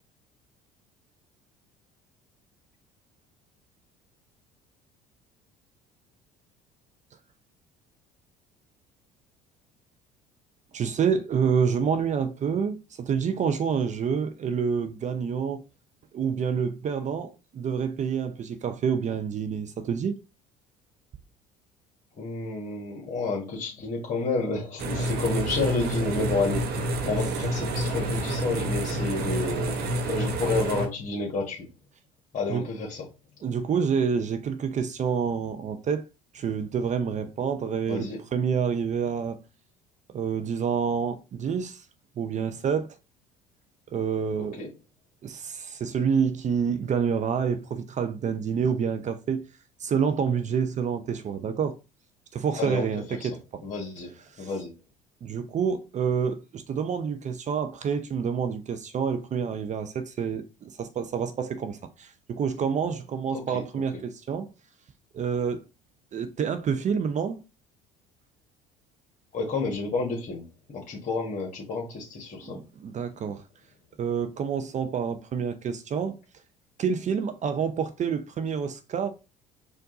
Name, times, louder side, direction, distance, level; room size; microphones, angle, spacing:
voice 1, 10.7-15.6 16.1-20.2 32.5-32.6 33.4-36.0 36.3-39.4 40.1-41.8 42.2-42.9 43.9-44.6 45.2-49.5 49.8-51.8 52.3-53.6 54.4-54.5 55.2-64.5 65.1-65.6 66.1-67.4 72.4-73.4 74.0-76.2 76.8-79.1, right 6 dB, 40° right, 0.6 m, -28 dB
voice 2, 22.2-26.6 27.0-31.7 32.3-33.0 37.9-38.2 44.4-44.7 52.5-52.9 53.2-53.3 53.6-54.1 54.4-54.7 63.3-63.8 69.3-70.5 70.7-72.6, left 3 dB, 40° left, 1.6 m, -30 dB
sound 1, 24.8-30.9, right 1 dB, 55° right, 0.9 m, -28 dB
4.5 x 2.5 x 3.9 m
hypercardioid pair, 65°, 19 cm